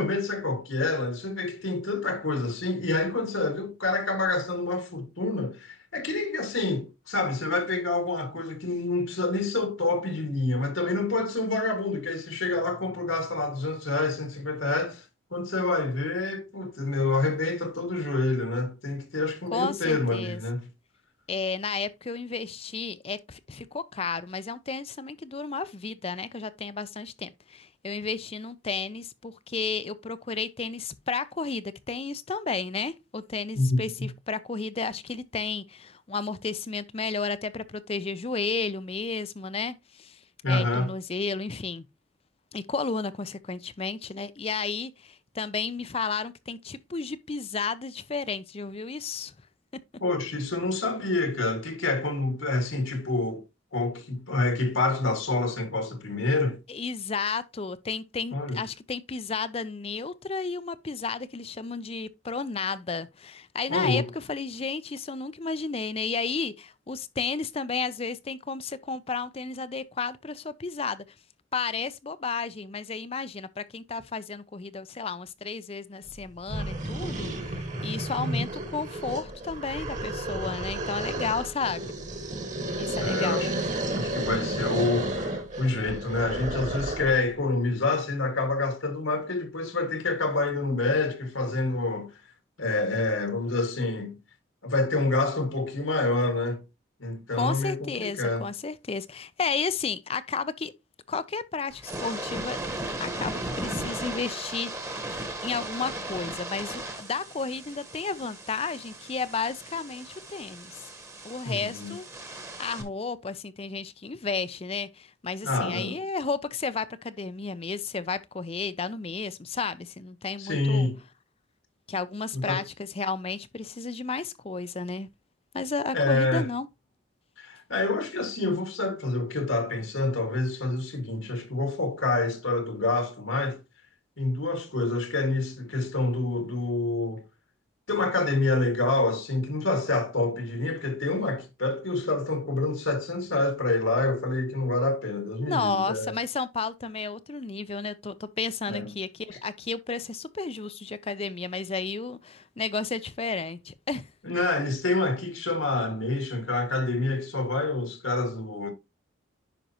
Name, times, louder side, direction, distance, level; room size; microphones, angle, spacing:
voice 1, 0.0-15.0 15.3-20.7 33.6-34.1 40.4-40.9 50.0-53.4 53.7-56.6 58.3-58.6 63.7-64.1 83.0-83.5 83.9-92.2 92.6-94.2 94.6-96.6 97.0-98.5 111.5-112.0 115.4-116.0 120.4-121.0 122.3-122.6 125.9-126.5 127.4-133.6 134.2-137.2 137.9-146.1 148.7-148.9 154.2-158.7, left 2 dB, 80° left, 1.9 m, -27 dB
voice 2, 19.5-20.4 21.3-40.2 40.5-41.8 42.5-49.3 56.7-71.0 71.5-81.8 82.2-82.3 82.8-83.4 97.3-100.7 101.1-102.6 103.0-110.9 111.2-120.9 121.9-125.1 125.5-126.7 145.4-154.1, left 4 dB, 30° left, 0.4 m, -32 dB
sound 1, 76.1-76.2 76.5-87.3, right 1 dB, 35° right, 1.5 m, -32 dB
sound 2, 101.7-112.8, right 1 dB, 15° right, 1.1 m, -37 dB
10.0 x 5.2 x 2.9 m
head